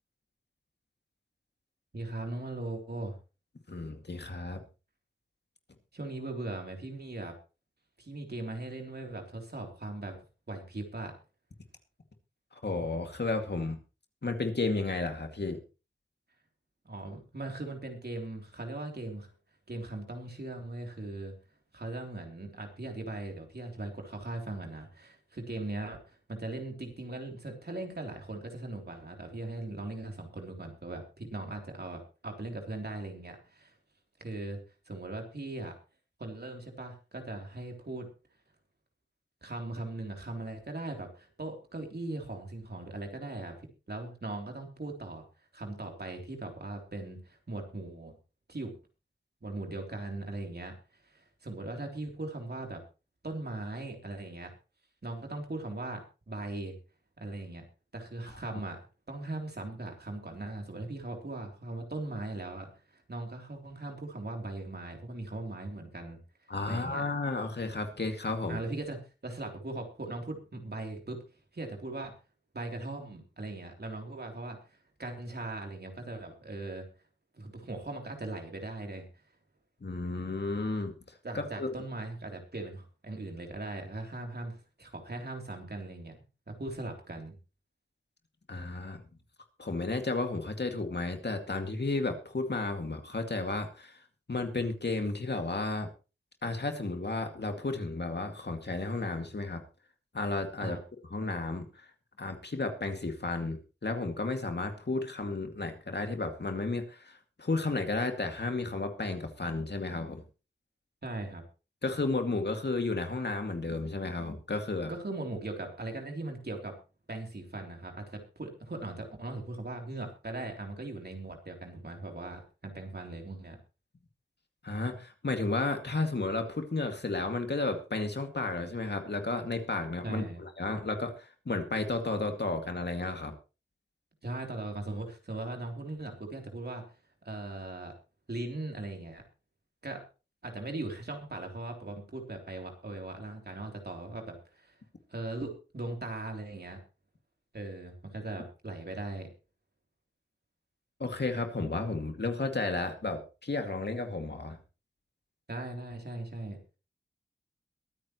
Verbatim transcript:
ดีครับน้องว่าโลอืมดีครับช่วงนี้เบื่อเบื่อไหมพี่มีแบบพี่มีเกมมาให้เล่นไว้แบบทดสอบความแบบไหวพริบอะโหคือแบบผมมันเป็นเกมยังไงล่ะครับพี่อ๋อมันคือมันเป็นเกมเขาเรียกว่าเกมเกมคำต้องเชื่อมเว้ยคือเขาจะเหมือนอ่ะพี่อธิบายเดี๋ยวพี่อธิบายกฎคร่าวๆให้ฟังก่อนนะคือเกมเนี้ยมันจะเล่นจริงๆกันถ้าเล่นกันหลายคนก็จะสนุกกว่านะแต่พี่ให้ลองเล่นกันสองคนดูก่อนเผื่อแบบพี่น้องอาจจะเอาเอาไปเล่นกับเพื่อนได้อะไรอย่างเงี้ยคือสมมติว่าพี่อ่ะคนเริ่มใช่ปะก็จะให้พูด คำคำหนึ่งอะคำอะไรก็ได้แบบโต๊ะเก้าอี้ของสิ่งของหรืออะไรก็ได้อะพี่แล้วน้องก็ต้องพูดต่อคำต่อไปที่แบบว่าเป็นหมวดหมู่ที่อยู่หมวดหมู่เดียวกันอะไรอย่างเงี้ยสมมติว่าถ้าพี่พูดคำว่าแบบต้นไม้อะไรอย่างเงี้ยน้องก็ต้องพูดคำว่าใบอะไรอย่างเงี้ยแต่คือคำอ่ะต้องห้ามซ้ำกับคำก่อนหน้าสมมติถ้าพี่เขาพูดว่าคำว่าต้นไม้แล้วอะน้องก็เข้าต้องห้ามพูดคำว่าใบไม้เพราะมันมีคำว่าไม้เหมือนกันอ่าอะไรอย่างเงี้ย โอเคครับเกตครับผมอ่าแล้วพี่ก็จะจะสลับกับพูดเขาพูดน้องพูดใบปุ๊บพี่อาจจะพูดว่าใบกระท่อมอะไรอย่างเงี้ยแล้วน้องพูดว่าเพราะว่ากัญชาอะไรเงี้ยก็จะแบบเออหัวข้อมันก็อาจจะไหลไปได้เลยอืมจากก็คือจากต้นไม้ก็อาจจะเปลี่ยนเป็นอย่างอื่นเลยก็ได้ถ้าห้ามห้ามขอแค่ห้ามซ้ำกันอะไรเงี้ยแล้วพูดสลับกันอ่าผมไม่แน่ใจว่าผมเข้าใจถูกไหมแต่ตามที่พี่แบบพูดมาผมแบบเข้าใจว่ามันเป็นเกมที่แบบว่าอ่าถ้าสมมุติว่าเราพูดถึงแบบว่าของใช้ในห้องน้ำใช่ไหมครับอ่าเราอาจจะพูดอ่าถึงห้องน้ำอ่าพี่แบบแปรงสีฟันแล้วผมก็ไม่สามารถพูดคำไหนก็ได้ที่แบบมันไม่มีพูดคำไหนก็ได้แต่ห้ามมีคำว่าแปรงกับฟันใช่ไหมครับผม ใช่ครับก็คือหมวดหมู่ก็คืออยู่ในห้องน้ำเหมือนเดิมใช่ไหมครับผมก็คือแบบก็คือหมวดหมู่เกี่ยวกับอะไรก็ได้ที่มันเกี่ยวกับแปรงสีฟันนะครับอาจจะพูดพูดอาจจะน้องจะพูดคำว่าเหงือกก็ได้อ่ะมันก็อยู่ในหมวดเดียวกันถูกไหมแบบว่าการแปรงฟันเลยพวกเนี้ย อ่าหมายถึงว่าถ้าสมมติเราพูดเหงือกเสร็จแล้วมันก็จะแบบไปในช่องปากแล้วใช่ไหมครับแล้วก็ในปากเนี่ยใช่มันอะไรบ้างแล้วก็เหมือนไปต่อต่อต่อต่อกันอะไรเงี้ยครับใช่ต่อต่อกันสมมติสมมติว่าน้องพูดเหงือกปุ๊บพี่อาจจะพูดว่าเอ่อลิ้นอะไรอย่างเงี้ยก็อาจจะไม่ได้อยู่แค่ช่องปากแล้วเพราะว่าผมพูดแบบไปวะอวัยวะร่างกายน้องอาจจะต่อว่าแบบเออลูกดวงตาอะไรอย่างเงี้ยเออมันก็จะไหลไปได้โอเคครับผมว่าผมเริ่มเข้าใจแล้วแบบพี่อยากลองเล่นกับผมเหรอได้ได้ใช่ใช่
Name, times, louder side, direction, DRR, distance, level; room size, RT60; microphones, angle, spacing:
voice 1, 1.9-3.1 5.9-7.3 8.0-10.2 10.5-11.1 16.9-19.3 19.7-21.4 21.7-33.7 34.2-34.6 34.9-35.8 36.2-38.1 39.4-43.6 43.9-45.2 45.5-48.1 48.5-48.7 49.4-50.8 51.0-52.8 53.2-54.5 55.0-56.8 57.2-57.6 57.9-66.2 66.7-67.0 68.5-71.2 71.5-72.1 72.5-74.6 75.0-76.9 77.3-79.1 81.2-87.4 100.6-100.8 111.0-111.4 114.9-116.8 117.1-123.6 130.0-130.4 134.2-136.8 137.2-137.9 138.3-139.2 139.8-140.0 140.4-144.8 145.1-146.8 147.5-149.3 155.5-156.6, right 2 dB, 55° right, 3 dB, 3.5 m, -39 dB
voice 2, 3.7-4.6 12.6-13.8 14.2-15.6 66.5-68.6 79.8-80.9 81.3-81.7 88.5-89.0 89.6-94.0 94.3-95.9 96.4-99.6 100.1-100.8 101.1-101.6 102.2-110.2 111.8-114.9 124.6-133.3 151.0-154.6, left 3 dB, 60° left, 5 dB, 2.4 m, -33 dB
22.5 x 9.1 x 3.1 m, 0.32 s
cardioid pair, 40°, 19 cm